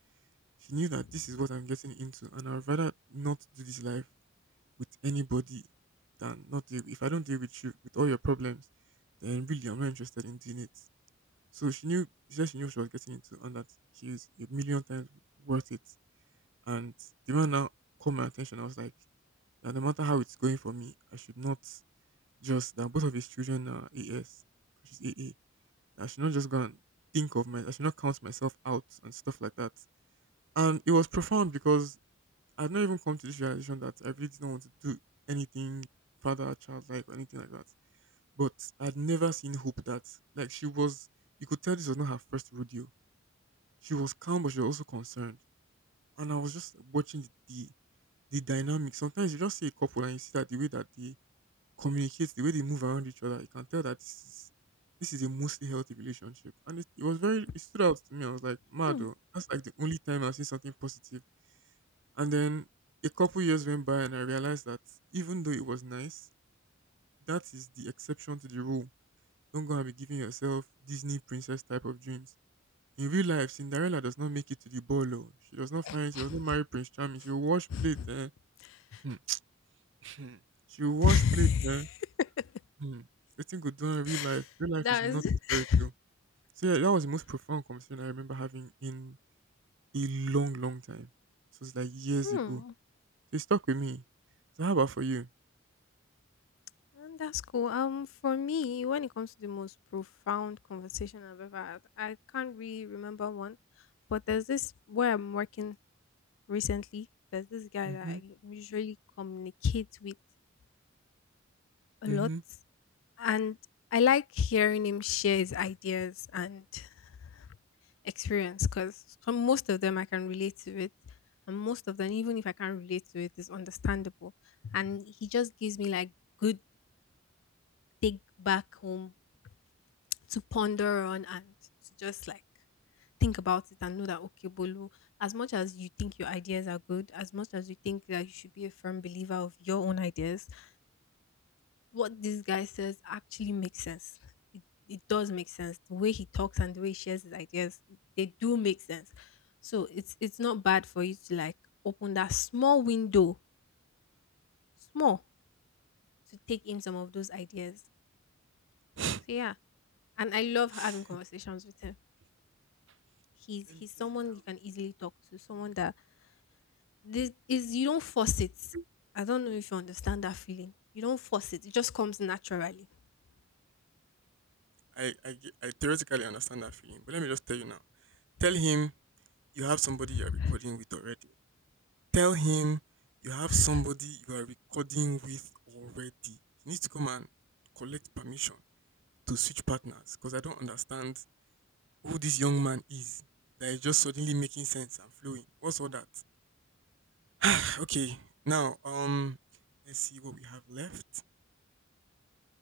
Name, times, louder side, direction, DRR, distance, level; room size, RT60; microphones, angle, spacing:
voice 1, 0.7-4.0 5.0-5.6 6.2-8.6 9.2-10.7 11.5-13.6 14.0-15.1 15.4-15.8 16.7-16.9 17.3-17.7 18.0-18.9 19.6-21.8 22.4-24.3 25.0-25.3 26.0-26.8 27.1-29.7 30.6-31.9 32.6-35.0 35.3-35.9 36.2-37.6 38.4-40.0 40.4-41.0 41.4-42.9 43.8-45.4 46.2-47.7 48.3-51.1 51.8-54.2 55.0-56.3 56.7-61.2 62.2-62.6 63.0-64.8 65.1-66.2 67.3-67.9 68.3-68.9 69.5-72.3 73.0-78.3 79.0-79.4 80.0-80.4 80.8-81.9 82.8-83.0 83.5-85.2 85.5-85.9 86.6-89.2 89.9-91.1 91.6-92.6 93.3-94.0 94.6-95.3 107.8-108.2 112.1-112.4 159.0-159.2 163.7-163.8 168.7-168.8 175.0-177.8 178.4-178.9 179.6-181.2 182.1-182.8 183.2-185.4 185.7-186.4 186.7-187.3 187.8-188.6 189.3-191.2 192.0-193.2 193.6-196.0 197.4-199.4 199.9-201.0, right 4 dB, 65° right, 0.8 m, -33 dB
voice 2, 75.8-76.4 77.7-77.8 78.9-79.0 81.0-81.7 82.2-82.5 84.1-84.4 84.8-85.8 92.2-92.7 97.0-103.6 104.1-105.8 106.5-107.1 107.3-110.1 112.0-112.3 113.2-113.6 113.9-116.9 118.0-118.9 119.3-120.9 121.5-124.3 124.6-126.1 126.4-126.6 128.0-129.1 130.3-131.5 132.0-132.4 133.2-134.9 135.2-140.7 141.9-144.0 144.9-147.7 148.2-149.3 149.6-151.5 151.8-153.4 154.9-155.2 156.5-157.8 159.3-159.5 160.2-161.9 163.5-165.1 165.5-165.9 167.0-168.5 169.2-172.9 180.3-180.6 183.5-183.8, left 7 dB, 80° left, 0.4 m, -32 dB
open air
head